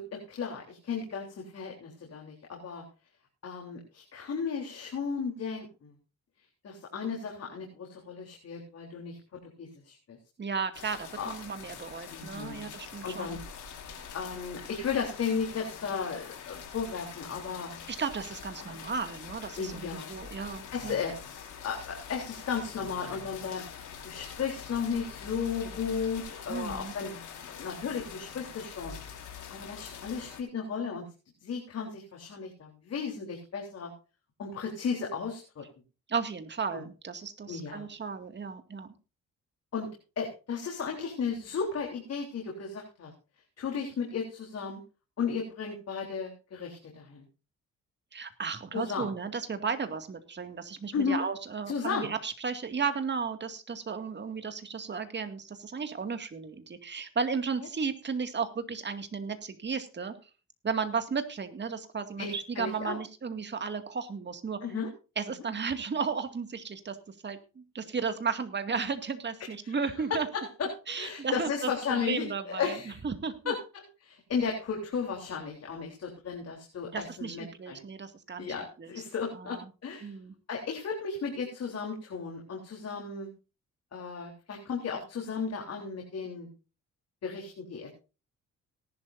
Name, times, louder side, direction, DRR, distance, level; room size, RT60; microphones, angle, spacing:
voice 1, 0.0-2.8 3.4-5.9 6.6-9.2 9.6-10.2 11.2-11.3 12.1-12.7 13.0-13.4 14.1-17.7 18.6-18.8 19.6-20.1 20.7-23.6 24.0-31.0 31.4-33.9 34.4-35.6 36.7-36.8 37.5-37.9 39.7-43.1 43.6-44.8 45.2-47.2 48.7-49.1 50.9-51.3 51.7-52.1 62.2-63.0 64.6-64.9 69.6-73.0 73.5-77.8 78.4-80.1 80.5-83.3 83.9-86.5 87.2-87.9, left 6 dB, 55° left, 0 dB, 3.7 m, -35 dB
voice 2, 10.4-13.4 17.9-21.0 26.5-26.9 36.1-38.9 48.1-60.1 60.6-64.6 65.2-70.3 70.9-73.5 76.9-78.9 79.3-79.6 80.0-80.3, right 5 dB, 35° right, 8 dB, 2.2 m, -34 dB
sound 1, 10.7-30.4, left 7 dB, 75° left, 4.7 m, -45 dB
18.5 x 11.5 x 2.7 m, 0.33 s
cardioid pair, 90°, 30 cm